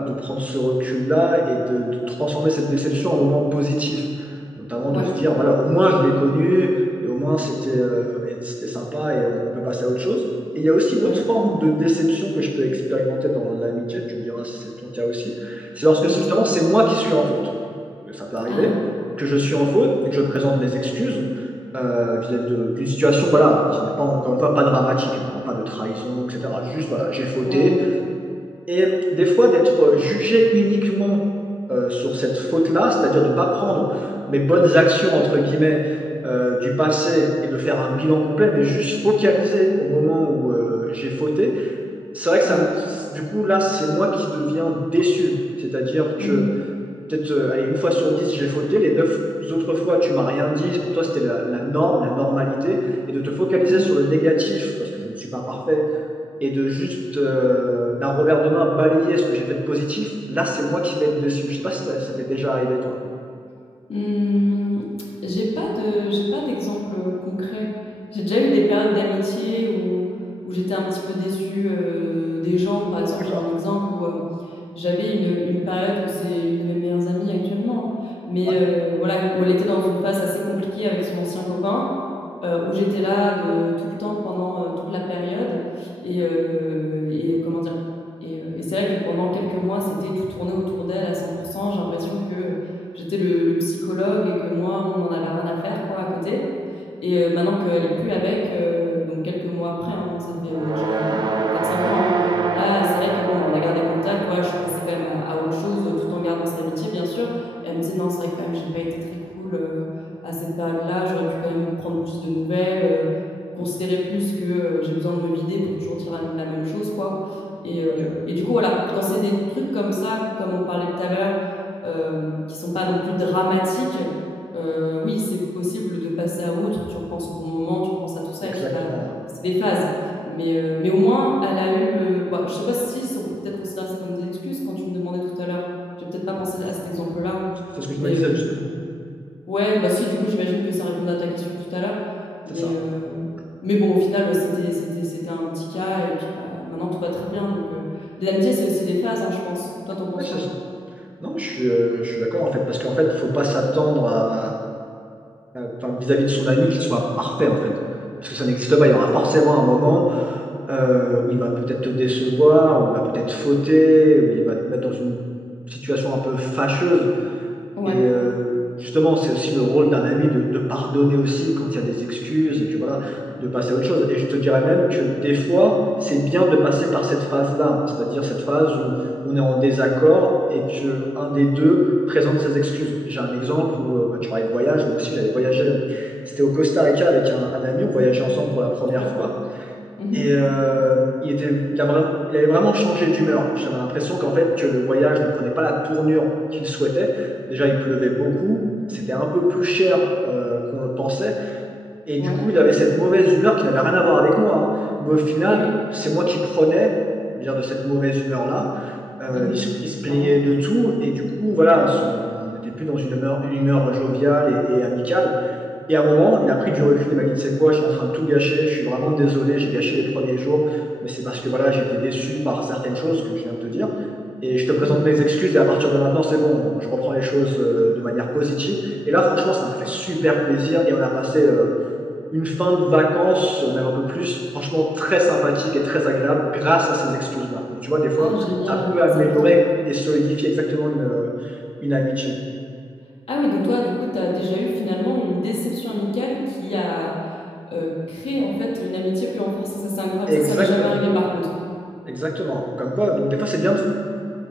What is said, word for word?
De prendre ce recul-là et de de transformer cette déception en moment positif. Notamment de se Ouais. dire: «Voilà, au moins je l'ai connu et au moins c'était, heu et c'était sympa et on peut passer à autre chose». Et il y a aussi une autre Mmh. forme de déception que je peux expérimenter dans l'amitié, tu me diras si c'est ton cas aussi. C'est lorsque c'est justement c'est moi qui suis en faute. Ça peut arriver Ah! que je suis en faute et que je présente des excuses, heu, vis-à-vis de d'une situation, voilà, qui n'est pas encore une fois pas dramatique, hein, pas de trahison et cetera. Juste voilà, j'ai fauté Mmh. et des fois d'être jugé uniquement, heu, sur cette faute-là, c'est-à-dire de pas prendre mes «bonnes actions» entre guillemets, heu, du passé et de faire un bilan complet, mais juste focaliser au moment où, heu, j'ai fauté. C'est vrai que ça me du coup là, c'est moi qui deviens déçu. C'est-à-dire que Mmh. peut-être, heu, allez, une fois sur dix j'ai fauté, les neuf autres fois tu m'as rien dit, pour toi c'était la la norme, la normalité et de te focaliser sur le négatif, parce que je ne suis pas parfait et de juste, heu, d'un revers de main balayer ce que j'ai fait de positif, là c'est moi qui vais être déçu. Je sais pas si ça ça t'est déjà arrivé toi? Mmh, j'ai pas de j'ai pas d'exemple, heu, concret. J'ai déjà eu des périodes d'amitié où où j'étais un petit peu déçue, heu, des gens. Par exemple, j'ai D'accord. un exemple où, hem, j'avais une une période où c'est une de mes meilleures amies actuellement, hein, mais Ouais. heu, voilà, où elle était dans une phase assez compliquée avec son ancien copain, heu, où j'étais là de tout le temps pendant, heu, toute la période et heu et comment dire? Et heu et c'est vrai que pendant quelques mois, c'était tout tournait autour d'elle à cent pour cent. J'ai l'impression que j'étais le le psychologue et que moi, on en avait rien à faire quoi, à côté et heu, maintenant qu'elle est plus avec, heu, donc quelques mois après, hein, ça fait, heu, déjà quatre cinq mois. Là, c'est vrai que bon, on a gardé contact, voilà, je suis passée quand même à à autre chose, tout en gardant cette amitié, bien sûr. Elle me disait: «Non, c'est vrai que quand même j'ai pas été très cool, heu, à cette période-là, j'aurais dû quand même prendre plus de nouvelles, heu, considérer plus que, heu, j'ai besoin de me vider pour toujours dire la la même chose, quoi». Et OK. heu et du coup, voilà, quand c'est des trucs comme ça, comme on parlait tout à l'heure, hem, qui sont pas non plus dramatiques, heu, oui, c'est possible de passer à outre. Tu repenses au bon moment, tu repenses à tout ça et puis voilà, Exactement, ouais. c'est des phases. Mais heu, mais au moins, elle a eu le bah, je sais pas si si on peut peut-être considérer ça comme des excuses quand tu me demandais tout à l'heure. J'ai peut-être pas pensé à cet exemple-là, C'est ce que je me mais disais heu, justement. ouais, bah, si, du coup, j'imagine que ça répond à ta question de tout à l'heure, C'est mais ça. heu, mais bon, au final, ouais, c'était c'était c'était un petit cas et puis, bah, maintenant tout va très bien donc heu, les amitiés, c'est aussi des phases, hein, je pense. Toi, tu en Oui, penses c'est ça. quoi? Non, je suis, heu, je suis d'accord en fait, parce qu'en fait, il faut pas s'attendre à à enfin vis-à-vis de son ami qu'il soit parfait en fait. Parce que ça n'existe pas. Il y aura forcément un moment, heu, où il va peut-être te décevoir, où il va peut-être fauter, où il va te mettre dans une situation un peu fâcheuse et Ouais. heu, justement, c'est aussi le rôle d'un ami de de pardonner aussi quand il y a des excuses et que voilà, de passer à autre chose et je te dirais même que des fois, c'est bien de passer par cette phase-là. C'est-à-dire cette phase où on est en désaccord et qu'un des deux présente ses excuses. J'ai un exemple où, heu, bah, tu parlais de voyage, moi aussi j'avais voyagé, c'était au Costa Rica avec un un ami, on voyageait ensemble pour la première D'accord. fois Mmh et mh. heu, il était il a vraim il avait vraiment changé d'humeur. J'avais l'impression qu'en fait, que le voyage ne prenait pas la tournure qu'il souhaitait. Déjà, il pleuvait beaucoup, c'était un peu plus cher, heu, qu'on le pensait et du coup, Ouais. il avait cette mauvaise humeur qui n'avait rien à voir avec moi, hein. Mais au Et final, oui. c'est moi qui prenais, on va dire, de cette mauvaise humeur-là. Heu, il Mmh se mh. il se plaignait de tout et du coup, voilà, son on n'était plus dans une humeur une humeur joviale et et amicale et à un moment, il a pris du recul, il m'a dit: «Tu sais quoi? Je suis en train de tout gâcher, je suis vraiment désolé, j'ai gâché les premiers jours, mais c'est parce que voilà, j'étais déçu par certaines choses que je viens de te dire et je te présente Mmh. mes excuses et à partir de maintenant, c'est bon, je reprends les choses, heu, de manière positive» et là, franchement, ça m'a fait super plaisir et on a passé, heu, une fin de vacances, même un peu plus, franchement très sympathique et très agréable grâce à ces excuses-là. Donc tu vois, des fois, Ah ça génial, peut c'est améliorer important. et solidifier exactement une, heu, une amitié. Ah oui, donc toi, du coup, tu as déjà eu finalement une déception amicale qui a, heu, créé en fait une amitié plus renforcée, ça c'est incroyable, ça, ça m'est jamais Exactement, arrivé par contre. exactement. Comme quoi, donc des fois, c'est bien de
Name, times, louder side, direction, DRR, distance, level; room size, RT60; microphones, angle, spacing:
voice 1, 0.1-10.3 10.5-17.4 18.1-18.7 19.2-21.5 21.7-27.9 28.7-31.2 31.7-41.8 42.1-46.4 47.1-55.8 56.4-63.0 73.3-73.5 78.5-78.6 128.4-129.1 137.8-138.6 142.5-142.7 150.2-150.5 151.2-154.6 155.5-157.7 158.2-165.2 165.7-167.4 167.9-181.8 182.1-189.7 190.1-198.6 198.9-201.6 202.1-205.7 205.9-206.9 207.3-215.6 215.9-223.9 224.4-231.7 232.3-238.3 238.7-239.6 239.9-242.4 250.3-250.9 252.1-253.9, equal, 15° right, 0 dB, 1.0 m, -20 dB
voice 2, 11.0-11.6 16.0-16.4 18.5-18.8 27.4-27.8 42.4-42.6 46.2-46.5 53.6-53.8 63.9-64.9 65.2-67.7 68.1-70.0 70.4-74.2 74.7-81.9 82.4-87.7 88.2-92.5 92.9-96.4 97.0-108.9 109.3-109.8 110.2-113.1 113.5-121.4 121.8-124.1 124.5-128.9 129.3-129.9 130.3-135.6 136.0-137.4 138.0-138.5 139.5-142.2 142.4-143.3 143.6-150.4 167.8-168.0 189.0-189.1 190.0-190.2 202.2-202.4 205.4-205.7 209.3-209.7 210.1-210.3 224.8-225.2 238.2-239.5 243.3-247.4 247.7-251.5, left 1 dB, 80° left, -3 dB, 1.7 m, -23 dB
sound 1, 100.5-108.8, right 4 dB, 45° right, 0.5 m, -26 dB
8.5 x 5.7 x 5.4 m, 2.3 s
wide cardioid pair, 105°, 10 cm